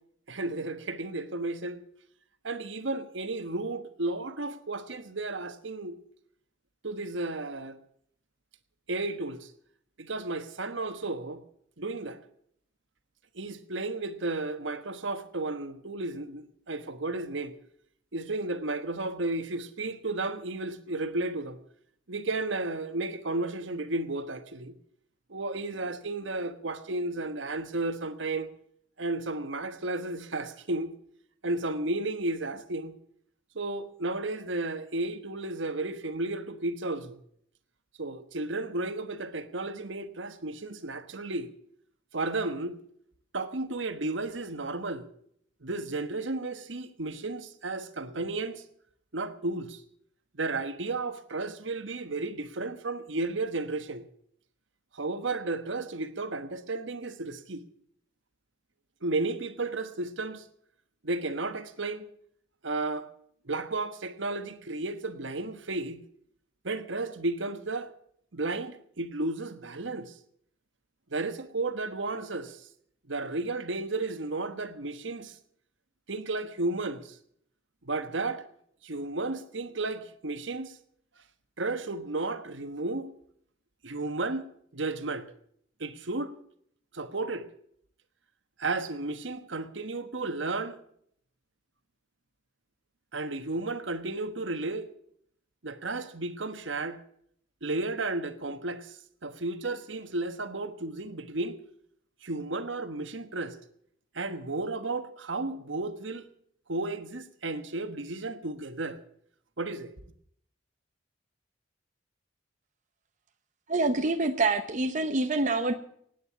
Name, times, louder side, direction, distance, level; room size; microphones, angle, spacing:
voice 1, 0.3-1.8 2.4-6.0 6.8-7.8 8.9-9.5 10.0-11.4 11.8-12.2 13.3-17.5 18.1-21.6 22.1-24.7 25.3-28.5 29.0-30.9 31.4-32.9 33.5-37.2 38.0-41.5 42.1-42.8 43.3-45.1 45.6-48.6 49.1-49.8 50.4-54.0 54.9-57.6 59.0-60.5 61.0-62.1 62.6-63.1 63.4-66.0 66.6-67.9 68.3-70.1 71.1-72.7 73.1-75.4 76.1-77.2 77.8-78.5 78.8-80.8 81.6-83.1 83.8-84.5 84.7-85.3 85.8-86.3 86.9-87.4 88.6-90.8 93.1-94.9 95.6-97.0 97.6-101.6 102.2-103.6 104.1-106.3 106.7-109.0 109.6-109.9, right 2 dB, 70° right, 1.3 m, -33 dB
voice 2, 113.7-115.7, right 2 dB, 40° right, 0.8 m, -26 dB
17.5 x 9.3 x 7.0 m
head